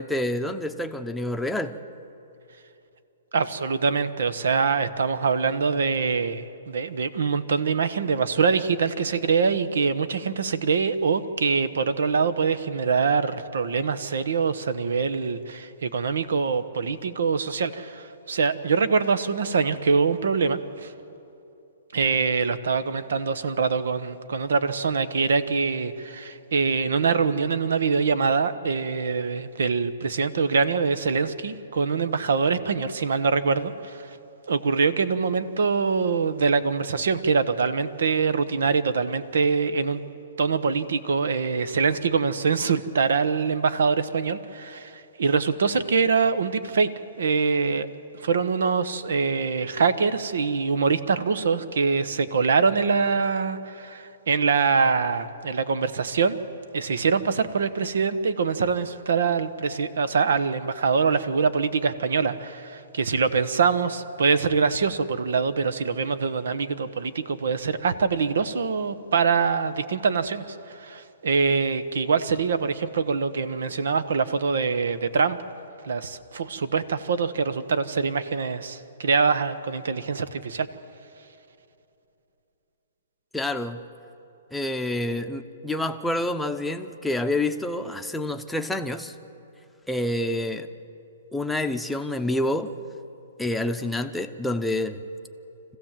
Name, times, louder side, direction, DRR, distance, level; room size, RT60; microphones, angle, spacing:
voice 1, 0.0-1.7 83.3-83.8 84.5-89.1 89.9-90.7 91.3-92.7 93.4-95.0, left 1 dB, 5° left, 5 dB, 0.8 m, -28 dB
voice 2, 3.3-20.9 21.9-34.2 34.5-40.0 40.4-46.9 47.2-47.9 48.1-56.4 56.7-75.4 75.8-80.7, right 5 dB, 75° right, 13 dB, 1.1 m, -24 dB
26.0 x 15.5 x 7.5 m, 2.8 s
hypercardioid pair, 145°, 0 cm